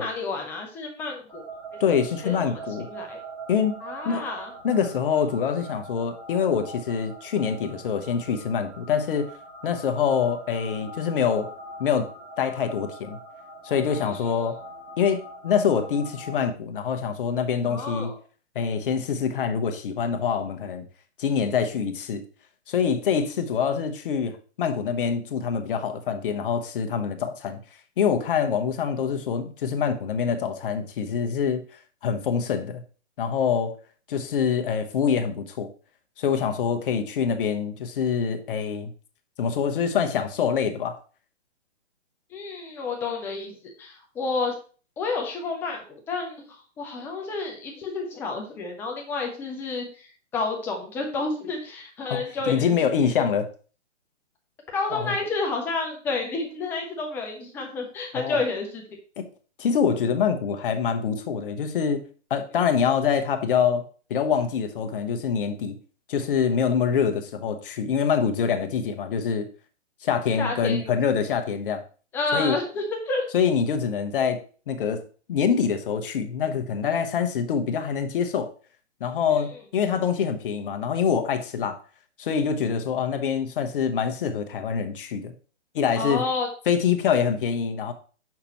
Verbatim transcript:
哪里玩啊？是曼谷？对，是去曼谷。因为那、啊、那个时候主要是想说，因为我其实去年底的时候先去一次曼谷，但是那时候诶就是没有没有待太多天，所以就想说，因为那是我第一次去曼谷，然后想说那边东西诶先试试看，如果喜欢的话，我们可能今年再去一次。所以这一次主要是去曼谷那边住他们比较好的饭店，然后吃他们的早餐。因为我看网络上都是说，就是曼谷那边的早餐其实是很丰盛的，然后就是诶服务也很不错，所以我想说可以去那边，就是诶怎么说，就是算享受类的吧。嗯，我懂你的意思。我我有去过曼谷，但我好像是一次是小学，然后另外一次是高中，就都是很久、哦、已经没有印象了。高中那一次好像、哦、对你那一次都没有印象，很久以前的事情。哎、哦，其实我觉得曼谷还蛮不错的，就是呃，当然你要在它比较比较旺季的时候，可能就是年底，就是没有那么热的时候去，因为曼谷只有两个季节嘛，就是夏天跟很热的夏天这样，所以、呃、所以你就只能在那个年底的时候去，那个可能大概三十度比较还能接受。然后因为它东西很便宜嘛，然后因为我爱吃辣，所以就觉得说啊那边算是蛮适合台湾人去的。一来是飞机票也很便宜，然后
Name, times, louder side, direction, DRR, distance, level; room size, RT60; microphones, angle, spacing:
voice 1, 0.0-1.4 2.2-2.5 2.8-3.2 3.8-4.5 14.0-14.5 17.7-18.2 23.1-23.2 42.3-44.5 45.0-46.4 46.8-50.1 50.3-52.8 53.2-53.3 54.7-58.8 70.4-70.9 72.1-73.2 79.3-79.5 86.0-86.5, left 3 dB, 5° left, 1 dB, 0.5 m, -30 dB
sound 1, 1.3-16.5, right 2 dB, 90° right, 2.9 m, -42 dB
voice 2, 1.8-2.9 3.5-3.7 4.0-4.3 4.6-9.3 9.6-11.5 11.8-12.1 12.4-13.2 13.6-14.6 15.0-18.1 18.5-20.8 21.2-22.2 22.7-27.6 28.0-31.6 32.0-32.8 33.2-33.7 34.1-35.7 36.2-38.9 39.4-41.0 52.1-53.5 54.9-55.1 58.1-58.4 59.2-59.3 59.6-63.8 64.1-65.8 66.1-69.5 70.0-71.8 72.3-72.5 73.3-74.4 74.7-75.0 75.3-78.5 79.0-81.8 82.2-85.3 85.7-86.3 86.7-87.9, left 7 dB, 50° left, 8 dB, 1.0 m, -25 dB
6.7 x 5.8 x 3.0 m, 0.39 s
hypercardioid pair, 145°, 35 cm